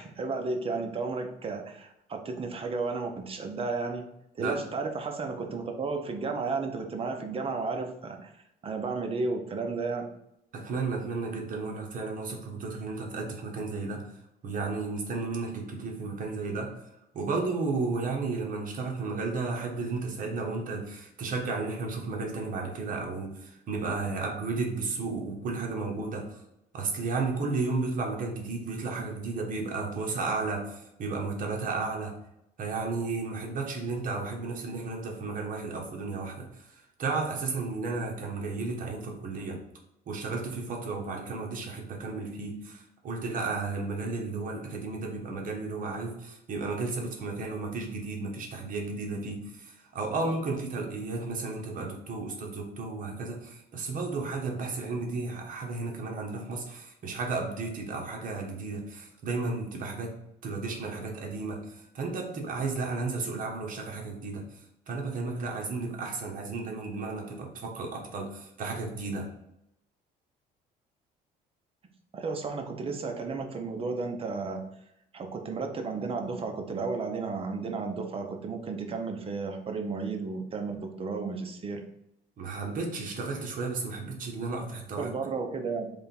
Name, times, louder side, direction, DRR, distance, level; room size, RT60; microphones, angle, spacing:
voice 1, 0.0-4.0 4.3-10.1 72.1-74.6 75.1-81.8 85.0-85.9, right 4 dB, 35° right, 4 dB, 0.8 m, -33 dB
voice 2, 10.5-14.0 14.4-16.7 17.1-26.4 26.7-32.1 32.6-39.6 40.1-60.2 60.4-64.4 64.9-69.3 82.4-85.1, right 3 dB, 55° right, 1 dB, 1.2 m, -33 dB
3.6 x 3.4 x 4.3 m, 0.82 s
cardioid pair, 110°, 17 cm